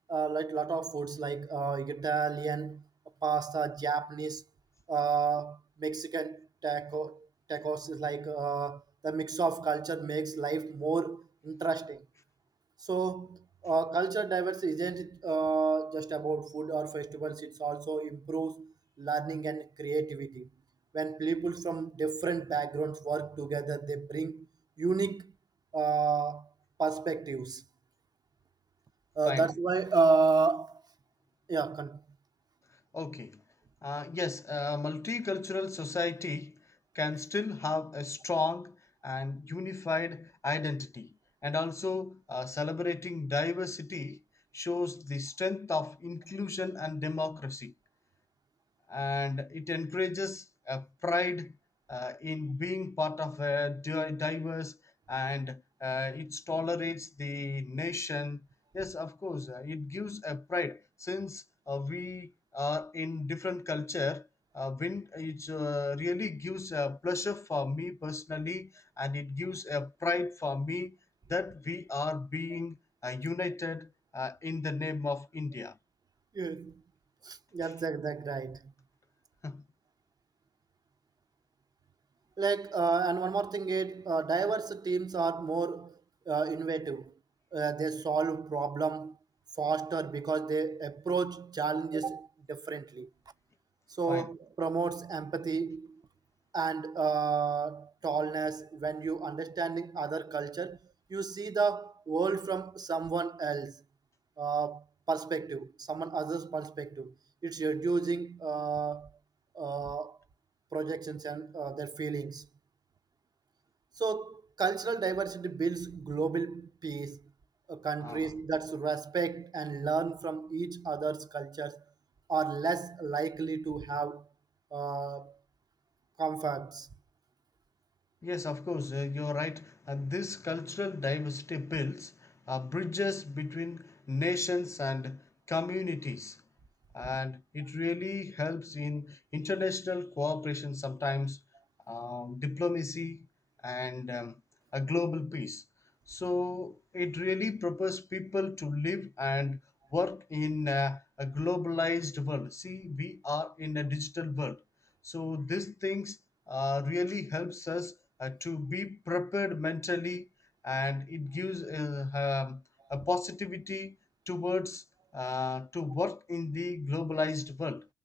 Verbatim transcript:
uh, like lot of foods like uh, Italian pasta, Japanese, uh, Mexican taco tacos is like uh, the mix of culture makes life more interesting. So, uh, culture diversity isn't uh, just about food or festivals, it also improves learning and creativity. When people from different backgrounds work together, they bring unique uh, perspectives. Uh, Fine. that's why, uh, yeah, con- Okay. Uh, yes, a multicultural society can still have a strong and unified identity. And also, uh, celebrating diversity shows the strength of inclusion and democracy. And it encourages a pride uh, in being part of a di- diverse, and uh, it tolerates the nation. Yes, of course, uh, it gives a pride since uh, we are in different culture. Uh, when it uh, really gives a pleasure for me personally, and it gives a pride for me that we are being uh, united uh, in the name of India. yeah, that's exactly right. Like uh, and one more thing is uh, diverse teams are more uh, innovative. Uh, they solve problem faster because they approach challenges differently. Fine. So promotes empathy and uh, tallness. When you understanding other culture, you see the world from someone else uh, perspective, someone else's perspective. It's reducing uh, uh, projections and uh, their feelings. So, cultural diversity builds global peace. Uh, countries Ah. that respect and learn from each other's cultures are less likely to have uh, conflicts. Yes, of course, uh, you're right. And this cultural diversity builds uh, bridges between nations and communities. And it really helps in international cooperation sometimes, um, diplomacy, and um, a global peace. So it really prepares people to live and work in uh, a globalized world. See, we are in a digital world, so these things uh, really helps us uh, to be prepared mentally, and it gives uh, um, a positivity towards uh, to work in the globalized world.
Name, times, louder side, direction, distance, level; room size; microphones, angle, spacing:
voice 1, 0.0-2.8 3.2-4.4 4.9-12.0 12.8-20.5 20.9-24.5 24.8-25.3 25.7-26.5 26.8-27.6 29.2-30.8 31.5-32.0 76.3-76.8 77.2-78.7 82.4-86.0 86.3-87.1 87.5-89.2 89.6-93.1 94.0-96.0 96.5-100.8 101.1-103.8 104.4-107.1 107.4-109.1 109.5-110.2 110.7-112.5 114.0-117.2 117.7-121.8 122.3-124.3 124.7-125.4 126.2-126.9, right 5 dB, 40° right, 0.5 m, -32 dB
voice 2, 32.9-33.4 33.8-36.6 36.9-38.8 39.0-41.1 41.4-44.2 44.5-47.7 48.9-51.6 51.9-54.8 55.1-58.5 58.7-64.3 64.5-71.0 71.3-72.8 73.0-75.8 79.4-79.6 94.1-94.3 118.0-118.2 128.2-136.4 136.9-141.4 141.9-143.3 143.6-144.4 144.7-145.6 146.1-149.6 149.9-154.6 155.0-156.2 156.5-157.9 158.2-160.2 160.6-162.6 162.9-164.0 164.3-164.8 165.1-167.9, left 3 dB, 30° left, 0.5 m, -33 dB
4.6 x 3.1 x 2.5 m
hypercardioid pair, 40°, 10 cm